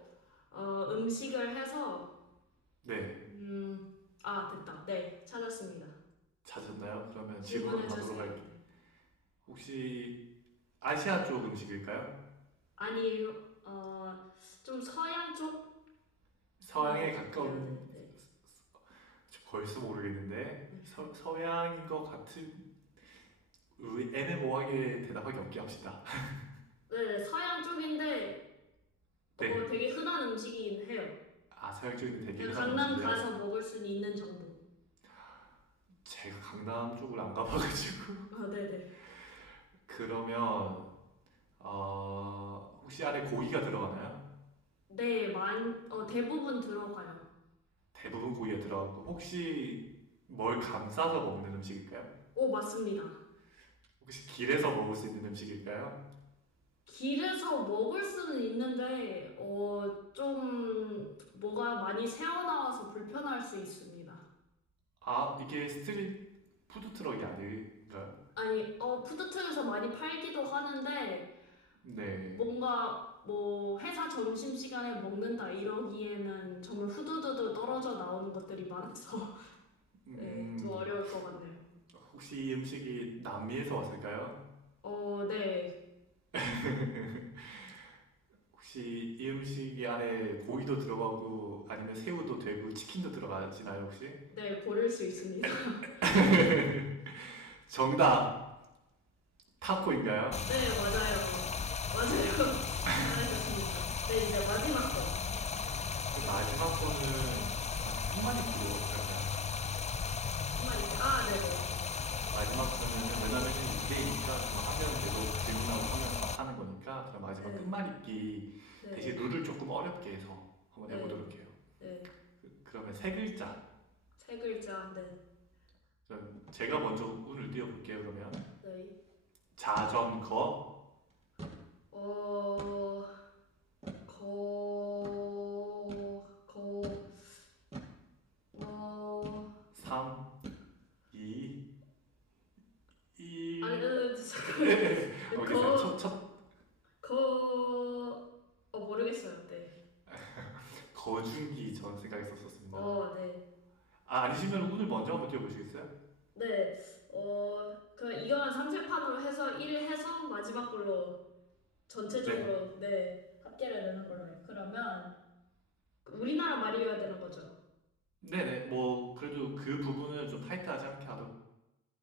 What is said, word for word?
어, 음식을 해서 네. 음, 아 됐다. 네, 찾았습니다. 찾았나요? 그러면 질문을 하도록 할게요. 혹시 아시아 쪽 음식일까요? 아니, 어, 좀 서양 쪽? 서양에 가까운... 네, 네. 벌써 모르겠는데 서, 서양인 것 같은 애매모호하게 대답하기 없게 합시다. 네, 서양 쪽인데 네. 어, 되게 흔한 음식이긴 해요. 아, 서양 쪽인데 되게 흔한 강남 음식이요? 가서 먹을 수 있는 정도. 제가 강남 쪽을 안 가봐가지고. 아, 네네. 그러면 어, 혹시 안에 고기가 들어가나요? 네, 많, 어, 대부분 들어가요. 대부분 고기가 들어가고 혹시 뭘 감싸서 먹는 음식일까요? 오, 맞습니다. 혹시 길에서 먹을 수 있는 음식일까요? 길에서 먹을 수는 있는데 어, 좀 뭐가 많이 새어나와서 불편할 수 있습니다. 아, 이게 스트릿 푸드트럭이 아닌가요? 아니, 어, 푸드트럭에서 많이 팔기도 하는데 네. 뭔가 뭐 회사 점심시간에 먹는다 이러기에는 정말 후두두두 떨어져 나오는 것들이 많아서 네, 음... 좀 어려울 것 같네요. 혹시 이 음식이 남미에서 왔을까요? 어, 네. 혹시 이 음식이 안에 고기도 들어가고 아니면 새우도 되고 치킨도 들어가지나요 혹시? 네, 고를 수 있습니다. 정답! 타코인가요? 네, 맞아요. 맞아요. 잘하셨습니다. 네, 이제 마지막 거. 그 마지막 거는 한 마리 들어갈까요? 한 마리? 아, 네네. 마지막 거는 왜냐면 이 대이니까 하면 계속 질문하고 하면서 하는 거니까 그럼 마지막 네. 끝말잇기 네. 대신 룰을 조금 어렵게 해서 한번 네. 해보도록 해요. 네. 그, 그러면 세 글자. 세 글자, 네. 그럼 제가 먼저 운을 띄워볼게요, 그러면. 네. 자전거. 어... 거... 거... 어... 삼, 이, 일... 아니, 아니, 잠깐만. 거... 첫, 첫... 거... 어, 모르겠어요, 네. 거중기 전 생각했었습니다. 어, 네. 아, 아니시면 운을 먼저 한번 띄워보시겠어요? 네, 어... 그 이거는 삼세판으로 해서 일 해서 마지막 걸로 전체적으로 네, 네 합계를 내는 걸로 해요. 그러면 우리나라 말이어야 되는 거죠? 네네, 뭐 그래도 그 부분은 좀 타이트하지 않게 하도록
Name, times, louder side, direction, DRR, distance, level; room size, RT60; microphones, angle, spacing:
voice 1, 0.5-2.1 3.3-3.8 4.2-5.9 7.4-8.6 12.8-13.3 13.6-15.5 16.8-17.0 17.3-18.0 20.7-21.0 26.9-28.4 29.4-31.1 32.4-34.5 38.3-38.9 39.2-39.3 44.9-47.2 52.4-53.2 56.9-61.1 61.3-64.2 68.4-71.2 72.3-73.0 73.2-79.5 80.1-81.6 84.8-85.7 94.3-95.7 100.4-105.1 110.5-111.6 117.4-117.7 118.8-119.1 120.9-121.3 121.8-122.0 124.3-125.1 128.6-128.9 131.9-133.2 134.1-137.4 138.6-139.5 143.6-144.7 145.3-145.9 147.0-148.2 148.7-149.7 152.7-153.4 156.4-161.1 161.9-163.1 163.4-165.1 166.1-167.5, left 3 dB, 55° left, 0 dB, 3.9 m, -36 dB
voice 2, 2.8-3.1 6.4-8.3 9.5-10.1 10.8-12.2 16.6-17.8 18.9-19.2 19.5-22.6 23.0-23.2 23.8-26.4 29.4-29.6 31.6-33.2 35.0-35.5 36.1-38.4 38.9-39.6 39.9-40.9 41.6-44.2 47.9-49.8 50.3-52.1 53.6-53.7 54.0-56.0 65.0-66.1 66.7-68.1 71.8-72.4 80.1-81.2 81.9-84.4 86.3-88.0 88.6-94.2 95.4-95.5 96.0-98.3 99.6-100.4 102.0-102.3 102.9-103.3 105.7-109.3 112.3-120.4 120.7-121.5 122.4-123.6 126.1-128.4 129.6-130.6 139.8-140.2 141.1-141.6 143.2-143.9 144.4-146.1 150.1-152.9 154.1-155.9 162.1-162.4 168.2-171.3, right 3 dB, 60° right, -1 dB, 2.7 m, -36 dB
Stream, 100.3-116.4, left 5 dB, 20° left, 0.5 m, -35 dB
sound 1, 126.4-126.6 126.9-127.0 127.3-127.6 128.3-128.5 129.0-129.1 129.7-130.0 130.5-130.6 131.1-131.7 132.6-132.9 133.8-134.0 135.0-135.2 135.9-136.1 136.8-137.1 137.7-138.0 138.5-138.8 139.2-139.5 139.8-140.0 140.4-140.9, right 2 dB, 20° right, 2.0 m, -46 dB
13.5 x 12.0 x 2.9 m, 0.90 s
cardioid pair, 90°, 30 cm